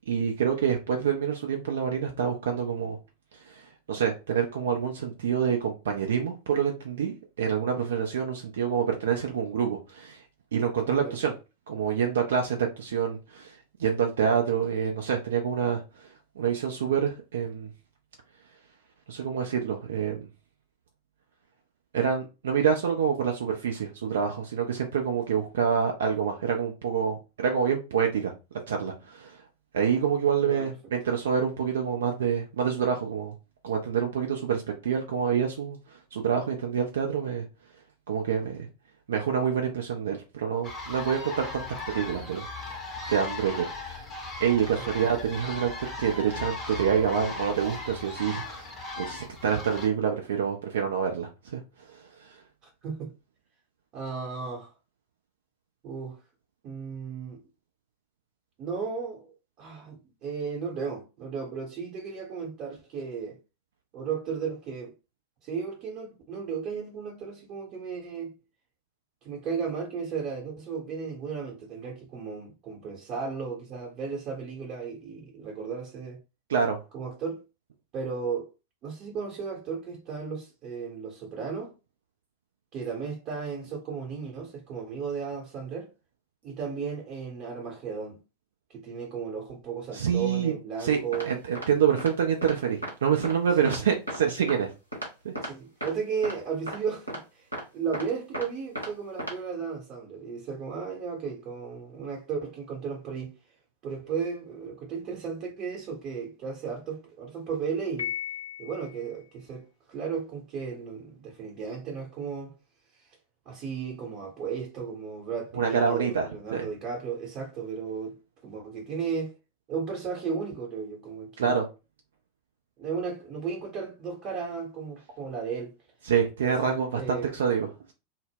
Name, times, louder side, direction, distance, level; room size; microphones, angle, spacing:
voice 1, 0.1-3.0 3.3-10.2 10.5-11.3 11.7-16.1 16.4-17.7 19.1-20.3 21.9-28.3 28.7-29.4 29.7-33.3 33.6-37.4 38.1-38.7 39.1-42.4 43.1-44.1 44.4-48.7 49.0-51.6 51.9-52.4 76.5-76.8 89.9-90.5 90.8-91.0 91.3-94.7 95.2-95.3 115.5-116.7 121.4-121.7 126.1-127.9, right 7 dB, 65° right, 0.4 m, -27 dB
voice 2, 10.8-11.2 30.4-30.7 44.8-44.9 52.6-53.1 53.9-54.7 55.8-56.2 56.6-57.4 58.6-59.3 59.6-63.4 63.9-64.9 65.4-68.3 69.2-76.2 76.9-77.4 77.9-78.5 78.8-81.7 82.7-85.9 86.4-88.2 88.7-91.3 93.6-93.7 95.4-97.5 97.7-103.3 103.8-108.1 108.6-112.5 113.0-113.1 113.5-118.2 118.4-119.3 119.7-121.6 122.8-125.7 126.4-127.3, right 6 dB, 35° right, 0.8 m, -35 dB
sound 1, 40.6-49.9, left 3 dB, 20° left, 0.6 m, -38 dB
sound 2, 91.1-91.3 91.5-91.7 92.0-92.1 92.4-92.5 92.8-92.9 93.2-93.3 93.6-93.8 94.1-94.2 94.5-94.6 94.9-95.1 95.3-95.5 95.8-95.9 96.2-96.4 96.7-96.8 97.1-97.2 97.5-97.6 97.9-98.5 98.8-98.9 99.2-99.3, right 1 dB, 90° right, 0.8 m, -34 dB
Piano, 108.0-109.1, left 11 dB, 70° left, 0.7 m, -35 dB
2.1 x 2.0 x 3.4 m
figure-of-eight pair, 90°, 0 cm